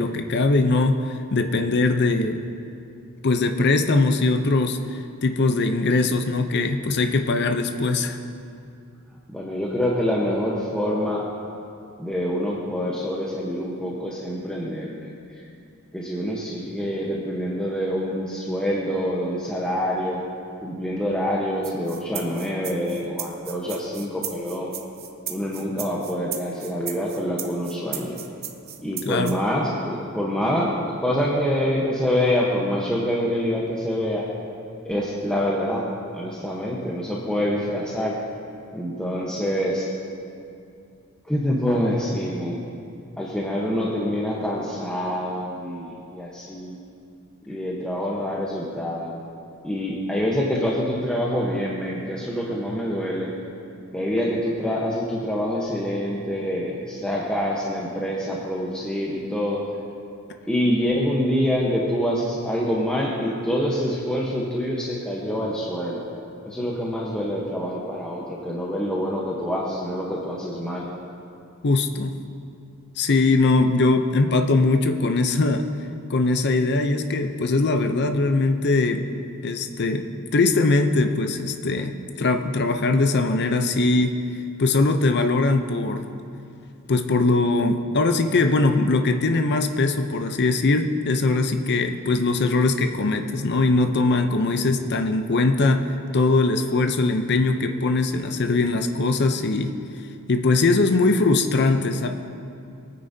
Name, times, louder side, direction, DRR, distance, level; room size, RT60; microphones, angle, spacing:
voice 1, 0.0-2.4 3.2-4.8 5.2-8.2 29.1-29.3 71.6-72.1 73.0-75.6 76.1-79.0 79.4-80.1 80.3-84.1 84.6-86.0 86.9-95.8 96.1-99.7 100.3-102.1, left 3 dB, 50° left, 6 dB, 0.6 m, -21 dB
voice 2, 9.3-11.3 12.0-15.4 15.9-20.2 20.6-24.7 25.3-28.2 28.8-34.3 34.8-38.2 38.7-39.9 41.3-42.6 43.2-46.8 47.4-49.1 49.6-53.3 53.9-59.6 60.5-66.1 66.4-70.9, equal, 5° left, -5 dB, 1.0 m, -26 dB
sound 1, 21.6-29.3, right 10 dB, 45° right, 0.8 m, -35 dB
22.0 x 9.5 x 2.8 m, 2.5 s
head